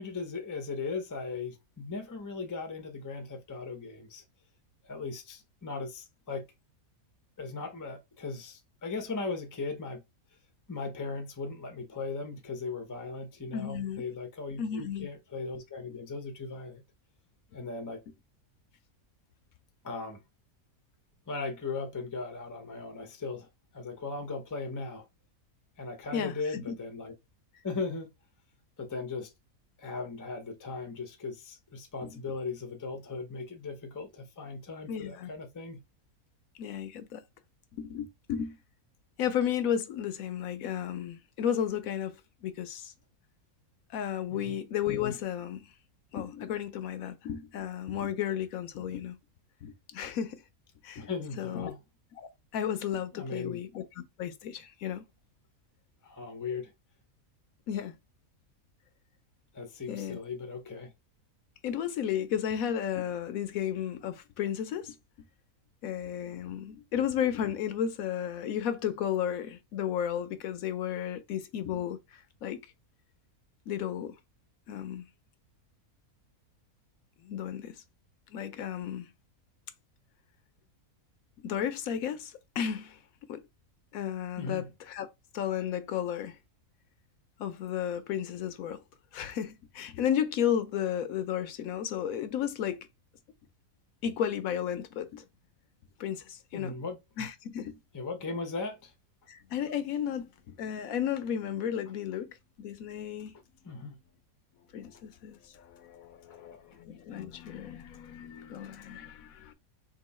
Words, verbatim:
As it as it is, I never really got into the Grand Theft Auto games. At least not as like as not because I guess when I was a kid, my my parents wouldn't let me play them because they were violent. You know, Mhm. they like, oh, you, you Mhm. can't play those kind of games; those are too violent. And then like um, when I grew up and got out on my own, I still I was like, well, I'm gonna play them now, and I kind of Yeah. did, but then like, but then just haven't had the time just because responsibilities of adulthood make it difficult to find time for that Yeah. kind of thing. Yeah, I get that. Yeah, for me it was the same. Like, um, it was also kind of because uh, we Mm-hmm. the Wii was um, well, according to my dad, uh, more girly console, you know. So Well, I was allowed to I play mean, Wii with the PlayStation, you know. oh, weird. Yeah. That seems Yeah. silly, but okay. It was silly because I had uh, this game of princesses. Um, it was very fun. It was uh, you have to color the world because they were these evil, like little um, duendes, like um, dwarfs, I guess, with- uh, Mm-hmm. that have stolen the color of the princess's world. And then you kill the the dwarfs, you know. So it was like equally violent, but princess, you know. Mm, what? Yeah, what game was that? I, I cannot uh, I don't remember. Let me look. Disney Mm-hmm. princesses adventure color.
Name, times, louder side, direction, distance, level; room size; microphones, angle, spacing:
voice 1, 0.0-4.2 4.8-6.5 7.4-10.0 10.7-16.8 17.5-18.0 19.8-20.2 21.3-23.5 23.7-25.1 25.8-27.1 27.6-28.1 28.8-29.3 29.8-35.8 44.3-44.6 51.0-51.8 53.1-53.6 56.0-56.7 59.5-60.9 84.4-84.7 96.5-97.0 97.9-98.9 103.6-104.0, left 4 dB, 20° left, 0.5 m, -38 dB
voice 2, 13.5-14.0 14.6-15.1 26.1-26.7 32.0-32.1 34.9-35.3 36.6-37.2 37.8-38.6 39.2-42.9 43.9-45.7 46.1-49.2 49.6-50.4 50.8-51.1 51.4-51.7 52.2-55.0 57.7-57.9 59.9-60.2 61.6-65.0 65.8-72.6 73.7-74.1 74.7-75.1 77.2-77.8 78.3-79.1 81.4-83.0 83.3-83.4 83.9-85.1 85.3-86.4 87.4-88.8 89.1-92.9 94.0-95.2 96.0-96.7 97.2-97.7 99.3-102.3 102.6-103.3 104.7-109.5, left 9 dB, 75° left, 1.0 m, -33 dB
3.8 x 2.7 x 4.1 m
omnidirectional pair, 1.5 m